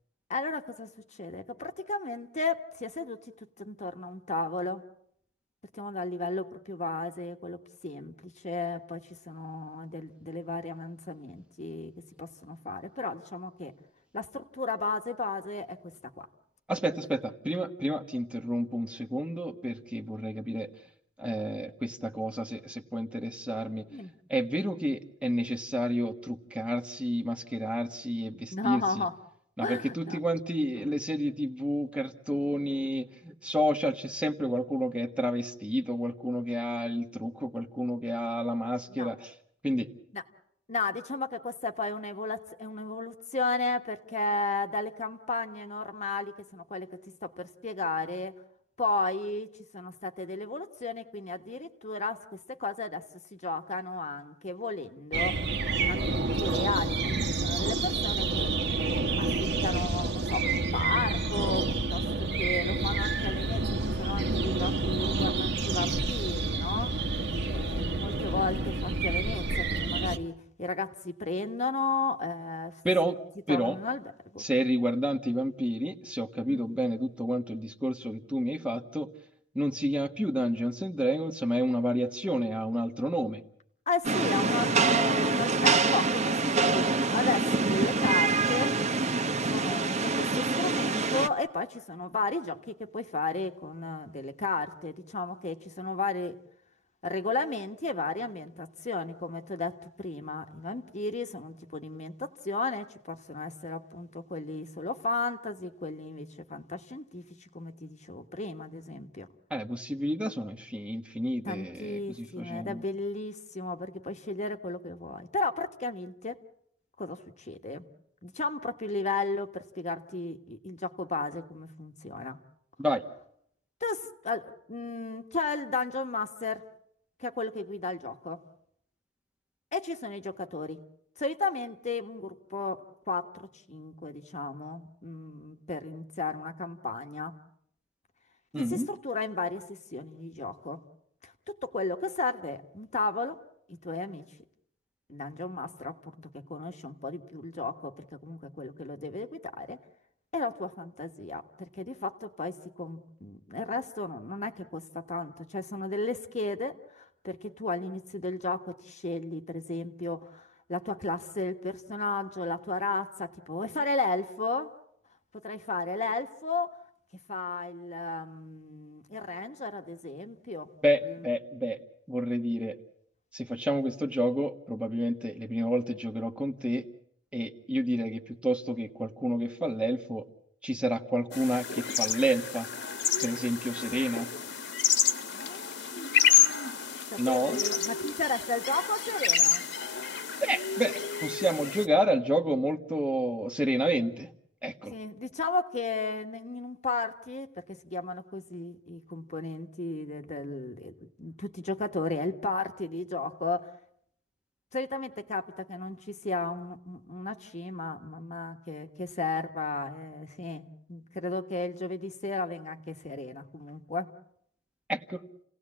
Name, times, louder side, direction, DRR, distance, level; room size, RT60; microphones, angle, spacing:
voice 1, 0.3-0.9 1.2-4.8 5.7-7.6 7.8-11.9 12.2-13.7 14.1-15.8 16.2-16.3 23.9-24.1 28.5-29.1 29.6-30.2 38.9-39.1 40.1-40.2 40.7-46.9 47.2-48.3 48.8-53.0 53.3-67.2 67.5-73.1 73.5-74.0 74.3-74.4 76.5-76.6 83.9-96.3 97.0-107.2 107.5-109.3 111.4-116.4 117.0-117.8 118.2-122.4 123.8-126.6 127.2-128.4 129.7-130.8 131.2-137.4 138.6-140.8 141.2-143.4 143.7-144.3 145.1-149.8 150.3-164.7 165.4-166.8 167.3-170.7 183.9-184.1 185.3-186.1 187.1-189.6 194.9-203.7 204.7-214.1, left 3 dB, 40° left, 7 dB, 1.4 m, -34 dB
voice 2, 16.7-20.7 21.2-23.9 24.3-29.0 29.6-39.3 39.6-39.9 72.8-73.1 73.5-73.8 74.4-79.1 79.5-83.4 109.5-112.8 122.8-123.0 138.5-138.9 170.8-171.8 172.1-172.8 173.3-176.9 177.3-180.3 180.6-182.7 183.2-184.3 187.2-187.6 190.4-194.3 194.6-194.9 214.9-215.2, equal, 5° right, 5 dB, 1.2 m, -30 dB
sound 1, 55.1-70.2, right 3 dB, 65° right, 1.8 m, -29 dB
Rain, 84.0-91.3, right 3 dB, 40° right, 1.1 m, -26 dB
sound 2, 181.3-191.9, left 9 dB, 65° left, 1.8 m, -29 dB
29.5 x 17.5 x 8.6 m, 0.70 s
head